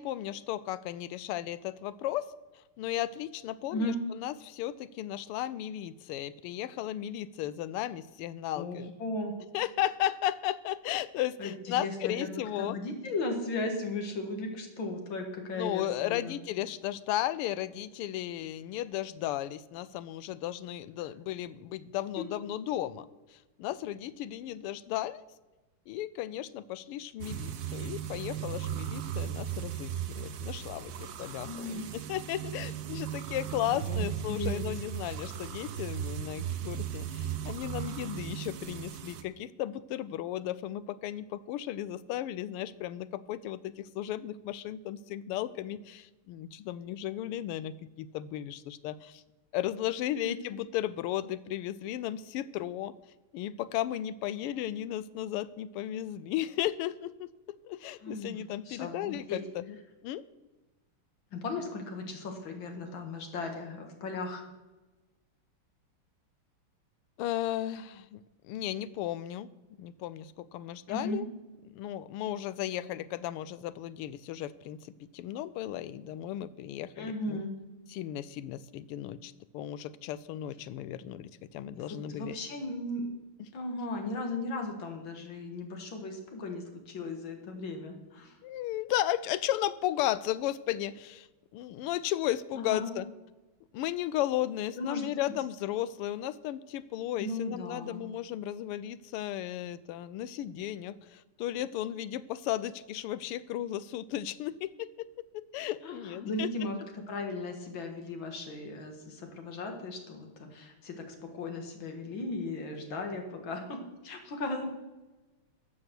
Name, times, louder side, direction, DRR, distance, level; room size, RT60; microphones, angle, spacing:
voice 1, 0.0-2.3 2.8-8.9 9.5-12.8 15.5-25.2 25.9-49.2 49.5-52.9 53.3-59.8 60.0-60.2 67.2-69.5 69.8-71.3 71.7-77.4 77.9-82.3 83.4-83.5 88.4-91.3 91.5-93.1 93.7-104.9 105.3-106.5, left 13 dB, 90° left, 16 dB, 1.5 m, -35 dB
voice 2, 8.5-9.3 11.4-12.1 12.6-16.3 22.2-22.3 31.4-31.9 33.7-34.6 50.2-50.4 58.0-59.4 61.3-64.4 70.9-71.2 77.0-77.5 81.8-83.1 83.5-88.4 92.6-92.9 94.8-95.1 97.2-98.0 105.8-106.8 107.1-114.7, left 2 dB, 65° left, 4 dB, 2.4 m, -36 dB
sound 1, 27.2-39.2, right 10 dB, 60° right, 1.0 m, -37 dB
13.5 x 7.5 x 6.1 m, 1.1 s
omnidirectional pair, 2.4 m